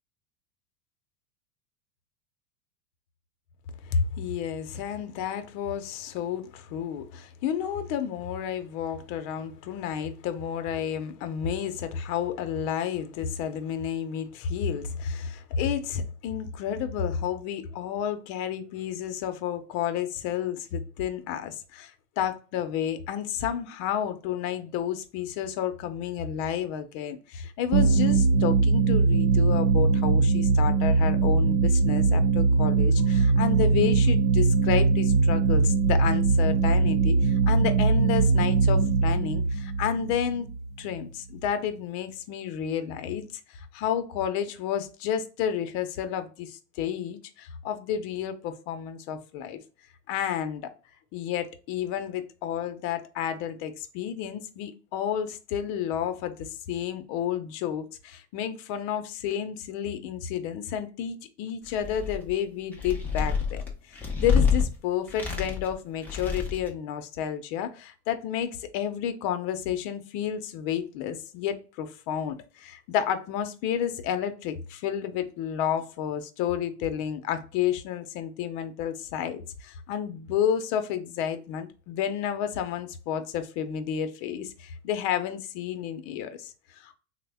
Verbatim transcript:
Yes, and that was so true. You know, the more I walked around tonight, the more I am amazed at how alive this alumni meet feels. It's incredible how we all carry pieces of our college selves within us, tucked away, and somehow tonight those pieces are coming alive again. I was just talking to Ritu about how she started her own business after college, and the way she described the struggles, the uncertainty, and the endless nights of planning, and then trims, that it makes me realize how college was just the rehearsal of the stage of the real performance of life. And yet, even with all that adult experience, we all still laugh at the same old jokes, make fun of same silly incidents, and teach each other the way we did back then. There is this perfect blend of maturity and nostalgia that makes every conversation feels weightless yet profound. The atmosphere is electric, filled with laughter, storytelling, occasional sentimental sides, and bursts of excitement whenever someone spots a familiar face they haven't seen in years.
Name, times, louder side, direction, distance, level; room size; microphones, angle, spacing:
voice 1, 3.8-40.5 40.8-49.6 50.1-50.7 51.1-63.6 63.9-86.9, left 9 dB, 50° left, 0.7 m, -31 dB
sound 1, 27.7-41.0, right 4 dB, 65° right, 0.5 m, -21 dB
sound 2, 61.7-62.3 62.7-64.6 65.1-65.7 66.0-66.7, left 6 dB, 5° left, 0.4 m, -27 dB
3.3 x 2.1 x 3.3 m
supercardioid pair, 125°, 47 cm